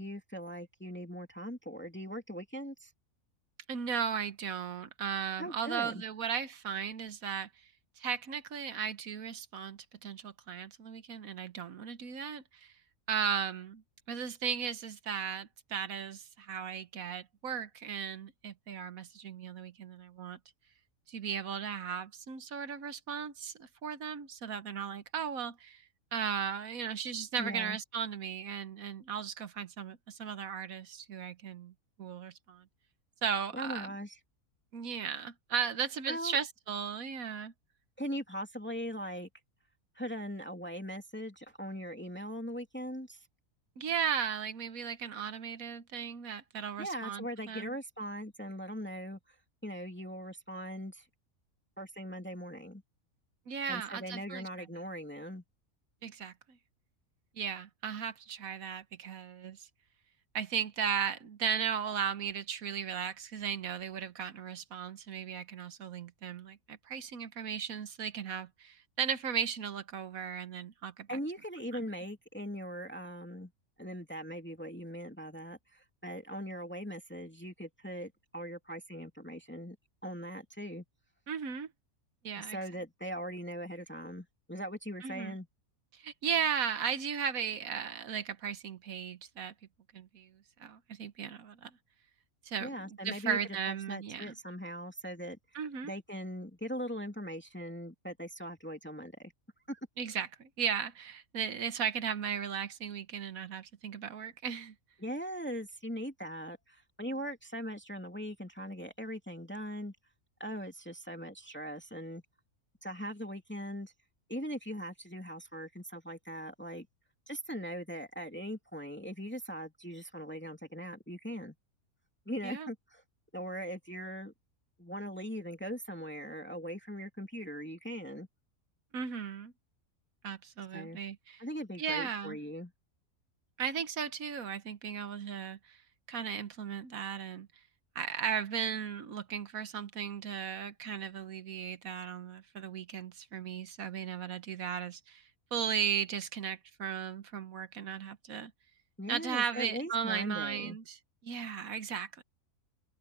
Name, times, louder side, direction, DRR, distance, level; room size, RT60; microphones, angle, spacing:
voice 1, 0.0-2.9 5.4-6.0 27.4-27.8 33.5-34.2 36.1-36.4 38.0-39.3 39.9-43.3 46.8-49.2 49.6-51.1 51.8-52.8 53.7-55.4 71.1-73.5 73.8-79.8 80.0-80.8 82.4-85.5 92.6-93.4 93.6-99.3 99.7-99.8 105.0-110.0 110.4-112.2 112.8-113.9 114.3-116.9 117.3-121.5 122.3-123.0 123.3-124.3 124.8-128.3 130.7-131.0 131.4-132.7 149.0-150.8, equal, 5° left, 2.8 m, -40 dB
voice 2, 3.7-7.5 8.0-12.7 13.1-20.4 21.1-25.8 26.1-31.7 32.0-32.6 33.2-33.9 34.7-37.5 43.8-47.7 53.5-54.4 56.0-56.6 57.3-59.7 60.3-71.2 71.7-71.9 81.3-81.7 82.2-82.6 85.0-85.3 85.9-89.5 89.9-90.3 90.6-91.8 92.4-94.3 95.5-95.9 100.0-104.7 122.4-122.7 128.9-129.5 130.2-131.4 131.8-132.4 133.6-135.8 136.1-137.5 137.9-145.2 145.5-148.5 149.1-152.2, right 7 dB, 75° right, 1.5 m, -36 dB
open air
omnidirectional pair, 1.5 m